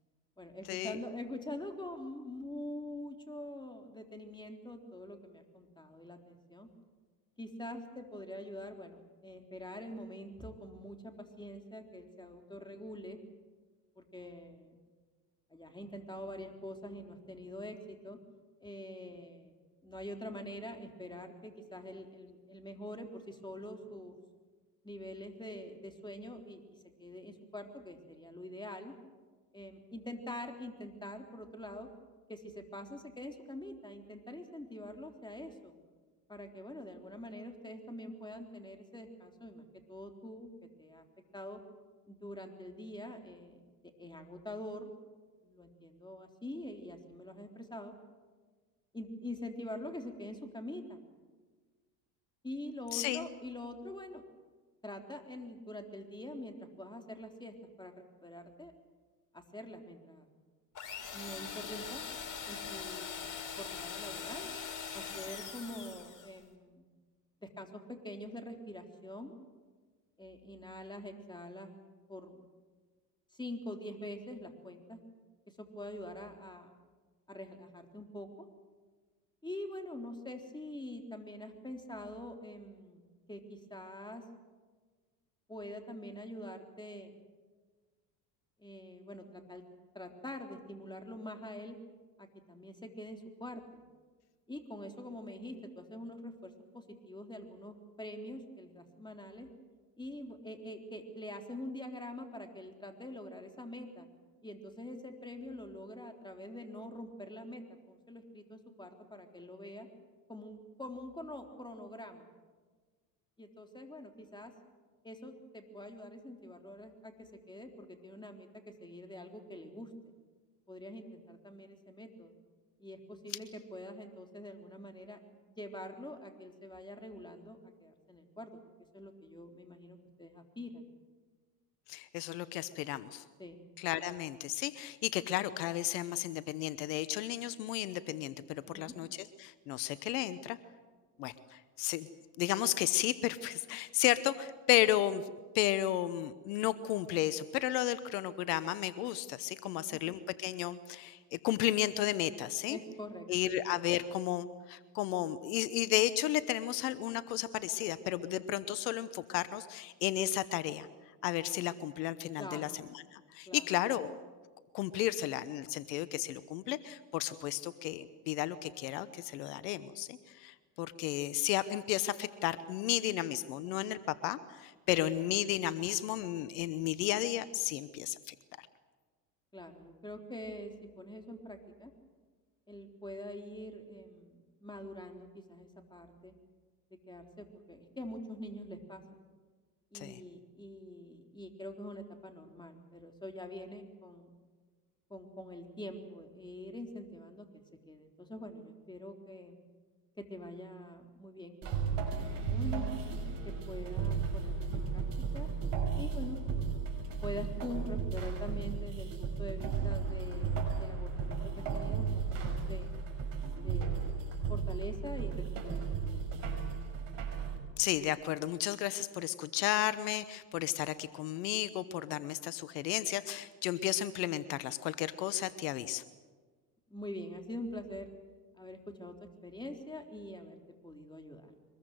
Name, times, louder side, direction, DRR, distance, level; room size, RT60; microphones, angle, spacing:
voice 1, 0.4-6.7 7.4-13.2 14.0-14.8 15.5-18.2 18.6-19.5 19.8-24.2 24.8-26.6 27.0-29.0 29.5-31.9 32.3-35.8 36.3-40.5 40.8-41.0 41.3-41.6 42.1-44.9 45.4-47.9 48.9-51.0 52.4-54.2 54.8-58.7 59.3-60.3 61.1-62.0 62.5-64.5 64.9-66.9 67.4-69.3 70.2-71.8 72.1-72.5 73.3-75.0 75.5-76.7 77.3-78.5 79.4-84.3 85.5-87.1 88.6-89.6 89.9-91.8 92.2-93.8 94.5-99.5 100.0-104.1 104.4-109.9 110.3-112.3 113.4-114.5 115.0-119.9 120.7-122.3 122.8-125.2 125.6-128.6 128.9-130.9 133.4-133.6 138.7-139.0 149.7-150.0 152.7-153.3 162.4-162.8 163.5-163.7 179.5-181.9 182.7-186.3 186.9-189.0 189.9-194.3 195.1-199.6 200.1-202.9 203.4-205.5 205.9-206.4 207.2-212.9 213.5-214.1 214.5-216.3 226.9-228.1 228.6-231.5, left 1 dB, 10° left, 4 dB, 3.5 m, -45 dB
voice 2, 52.9-53.3 131.9-133.2 133.8-140.6 141.2-142.1 142.4-152.8 153.3-160.9 161.2-164.2 164.7-178.3 189.9-190.2 217.8-226.0, left 14 dB, 75° left, 15 dB, 1.1 m, -33 dB
sound 1, 60.7-66.4, left 6 dB, 40° left, 3.9 m, -42 dB
sound 2, 201.6-217.6, right 5 dB, 60° right, 6.0 m, -34 dB
24.0 x 21.5 x 7.8 m, 1.4 s
hypercardioid pair, 85°, 48 cm